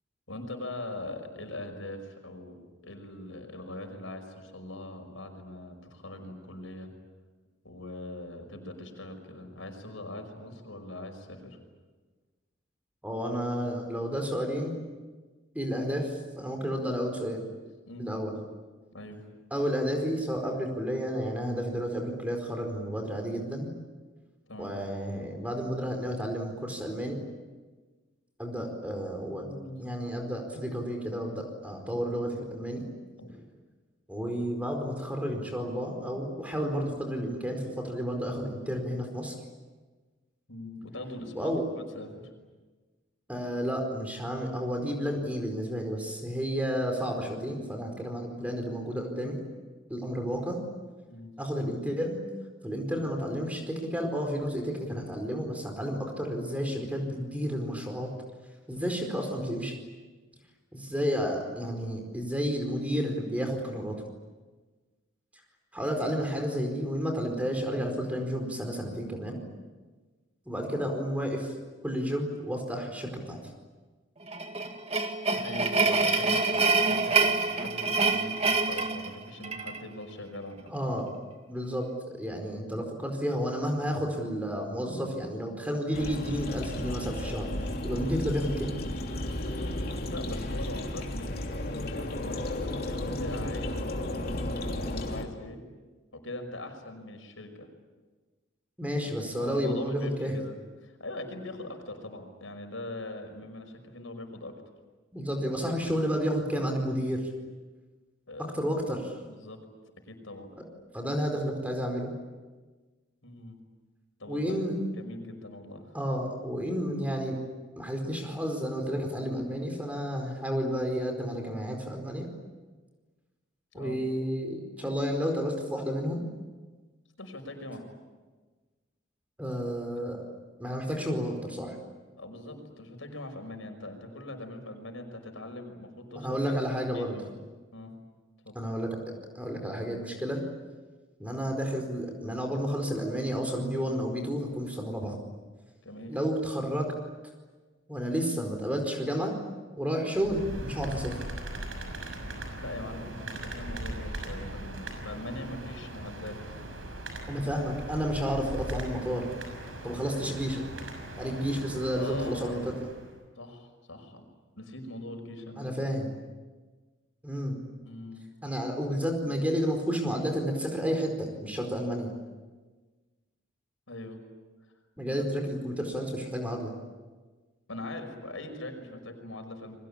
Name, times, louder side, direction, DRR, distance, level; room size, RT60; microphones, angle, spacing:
voice 1, 0.3-6.9 7.6-11.6 17.9-18.2 18.9-19.2 24.5-24.7 29.4-29.8 30.5-30.6 33.2-33.4 40.5-42.3 51.1-51.3 61.6-61.7 75.3-80.9 90.1-91.3 91.6-95.6 96.1-97.7 99.4-104.6 108.3-108.6 109.3-109.6 110.0-110.5 113.2-113.6 114.2-114.6 115.0-115.9 123.7-124.0 127.2-127.9 132.2-136.6 136.9-137.3 137.7-137.9 138.4-138.6 145.8-146.2 152.6-156.4 161.9-162.7 163.4-164.2 164.6-165.7 167.8-168.3 173.9-174.2 175.1-175.2 177.7-179.8, left 1 dB, 90° left, 6 dB, 5.6 m, -41 dB
voice 2, 13.0-14.8 15.5-17.5 18.0-18.3 19.5-23.7 24.6-27.2 28.4-29.4 29.8-32.8 34.1-39.3 41.3-41.6 43.3-49.4 49.9-50.6 51.4-52.2 52.6-58.1 58.7-59.7 60.7-64.0 65.7-69.4 70.5-71.5 71.8-73.4 80.7-81.1 81.5-81.9 82.1-88.7 98.8-100.3 105.1-107.2 108.5-109.1 110.9-112.1 114.3-114.8 115.9-117.4 117.8-122.3 123.7-126.2 129.4-130.2 130.6-131.8 136.1-137.2 138.5-139.0 139.3-140.4 141.2-145.2 146.1-146.9 147.9-149.3 149.8-151.2 157.3-159.3 159.8-160.6 161.2-162.9 165.6-166.1 167.2-167.6 168.4-172.1 175.0-176.7, equal, 5° right, 3 dB, 4.6 m, -31 dB
sound 1, 74.3-79.8, right 3 dB, 30° right, 2.0 m, -26 dB
sound 2, 85.9-95.3, left 1 dB, 50° left, 3.1 m, -33 dB
sound 3, 150.1-163.1, right 1 dB, 85° right, 6.2 m, -39 dB
30.0 x 23.0 x 8.8 m, 1.3 s
head